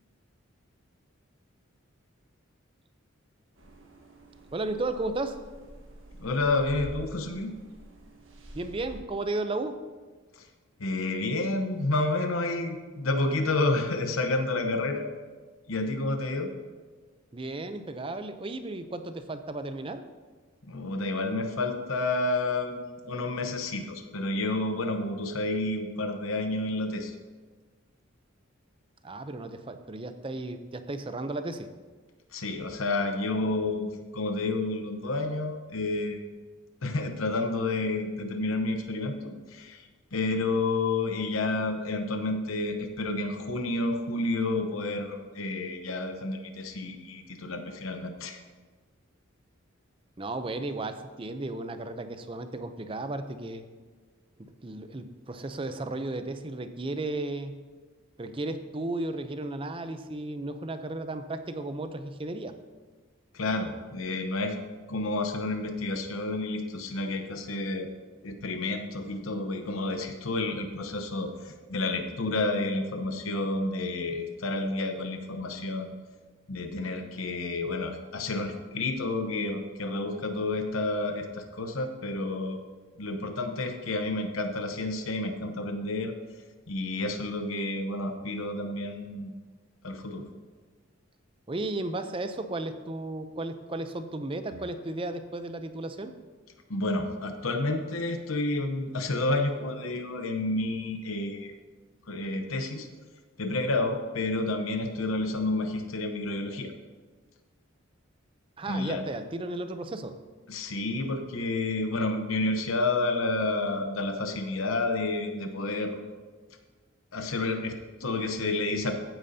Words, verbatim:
Hola Cristóbal, ¿cómo estás? Hola, bien, ¿y tú, José Luis? Bien, bien, ¿cómo te ha ido en la U? Eh, bien, más o menos ahí, de a poquito sacando la carrera. ¿Y a ti cómo te ha ido? Bien, impecable. Oye, pero ¿y cuánto te falta para terminar? Puta, igual me falta unos mesecitos, pero llevo, bueno, como tú sabes, un par de años en la tesis. Ah, pero no te falta, pero ya estáis, ya estáis cerrando la tesis. Sí, o sea, llevo, como te digo, los dos años eh, tratando de, de terminar mi experimento. Pero y ya eventualmente espero que en junio, julio poder eh, ya defender mi tesis y titularme finalmente. No, bueno, igual se entiende, es una carrera que es sumamente complicada, aparte que el, el proceso de desarrollo de tesis requiere, requiere estudio, requiere un análisis, no es una carrera tan práctica como otras ingenierías. Claro, eh, no es como hacer una investigación y listo, sino que hay que hacer experimentos y todo, y como decís tú, el, el proceso de la lectura de la información, de estar al día con la información, de tener que, bueno, hacer un escrito que, que reduzca todas esta, estas cosas, pero lo importante es que a mí me encanta la ciencia y me encanta aprender y eso es lo que, bueno, aspiro también al futuro. Oye, y en base a eso, ¿cuál es tu, cuáles, cuáles son tus metas? ¿Cuál es tu idea después de la titulación? Bueno, actualmente estoy hace dos años, como te digo, en mi eh, eh, tesis de pregrado, pero también estoy realizando un magíster en microbiología. Ah, En ya, te la, al tiro en el otro proceso. sí, porque bueno, mi universidad da la, da la facilidad de, de poder hacer esto que se le dice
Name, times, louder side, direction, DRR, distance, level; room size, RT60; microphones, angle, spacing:
sound 1, 3.6-9.0, right 1 dB, 65° right, 1.4 m, -47 dB
voice 1, 4.5-5.4 8.5-9.8 17.3-20.0 29.0-31.7 50.2-53.6 54.6-57.6 58.2-62.5 91.5-96.1 108.6-110.2, right 2 dB, 25° right, 9 dB, 0.5 m, -34 dB
voice 2, 6.2-7.5 10.4-10.5 10.8-15.1 15.7-16.5 20.7-22.8 23.0-27.2 32.3-36.2 36.8-48.4 63.3-64.6 64.9-67.9 68.2-75.9 76.5-82.6 83.0-86.1 86.7-89.3 89.8-90.3 96.7-101.5 102.1-102.9 103.4-106.7 108.7-109.0 110.5-116.0 117.1-119.0, left 2 dB, 85° left, 6 dB, 0.9 m, -30 dB
15.0 x 8.9 x 2.7 m, 1.4 s
head